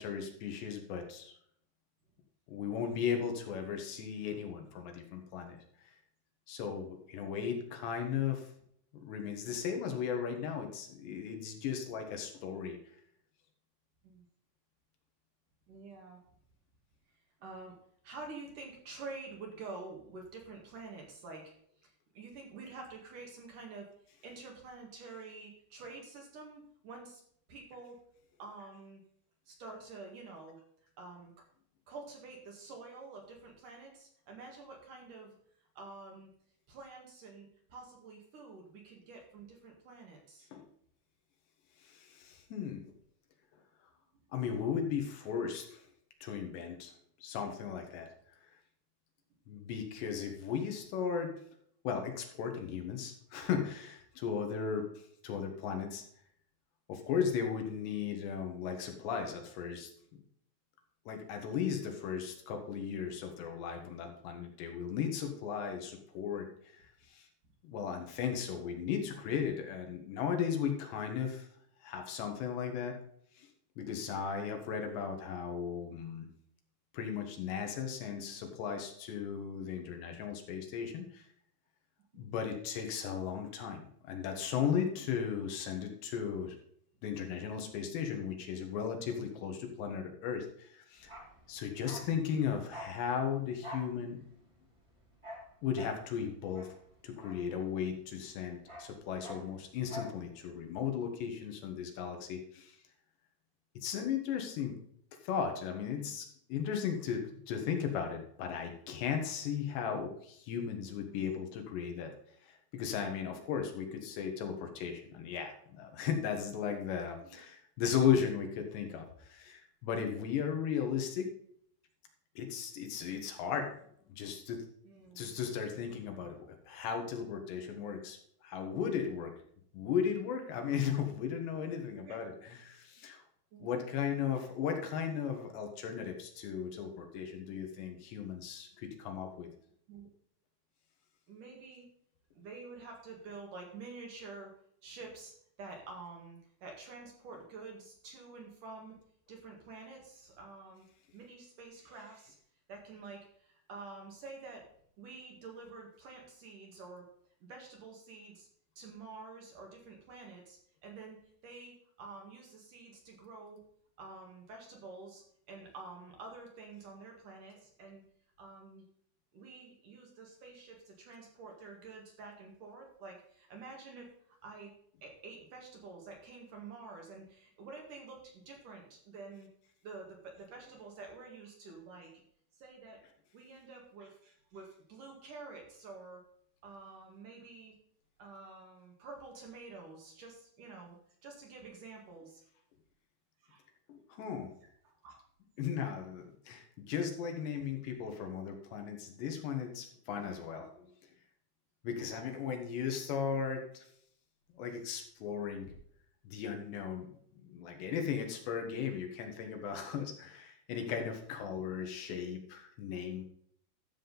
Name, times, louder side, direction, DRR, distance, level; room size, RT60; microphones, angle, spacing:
voice 1, 0.0-1.3 2.5-5.6 6.5-8.5 8.9-12.8 40.5-40.6 41.8-42.9 44.3-45.8 46.2-46.9 47.2-48.1 49.5-51.3 51.9-56.0 56.9-59.9 61.1-66.5 66.7-67.3 67.6-71.5 71.8-72.9 73.4-73.5 73.8-76.3 76.9-81.2 82.1-86.6 87.0-91.1 91.5-94.2 95.6-96.7 97.0-102.8 103.8-104.8 105.2-112.1 112.4-121.3 122.4-123.7 124.1-124.6 125.2-126.4 126.7-128.2 128.4-129.3 129.7-133.2 133.6-139.5 193.9-194.5 195.6-200.9 201.8-203.9 204.5-205.7 206.3-207.1 207.4-213.3, left 7 dB, 75° left, 4 dB, 3.7 m, -36 dB
voice 2, 15.7-16.2 17.4-17.8 18.0-21.5 21.8-23.9 24.2-27.2 27.5-28.0 28.4-29.0 29.5-30.6 31.0-31.5 31.9-35.3 35.7-36.3 36.7-40.5 82.1-82.3 106.0-106.1 111.0-111.3 116.7-117.0 117.2-117.5 124.8-125.2 132.0-132.4 133.5-133.7 139.9-140.1 141.3-141.9 142.3-144.5 144.8-148.9 149.3-150.9 151.1-152.4 152.7-154.7 155.0-157.0 157.4-158.5 158.8-163.6 164.0-168.0 168.4-168.8 169.3-174.1 174.4-174.7 175.0-179.5 179.8-182.1 182.6-183.0 183.3-186.2 186.6-187.7 188.2-191.0 191.2-192.4 193.4-193.6 194.8-195.2, right 3 dB, 55° right, 1 dB, 3.0 m, -49 dB
Bark, 91.0-98.0 98.3-100.2 100.5-100.6, equal, 10° right, 1.4 m, -48 dB
12.5 x 7.6 x 4.0 m, 0.65 s
omnidirectional pair, 5.0 m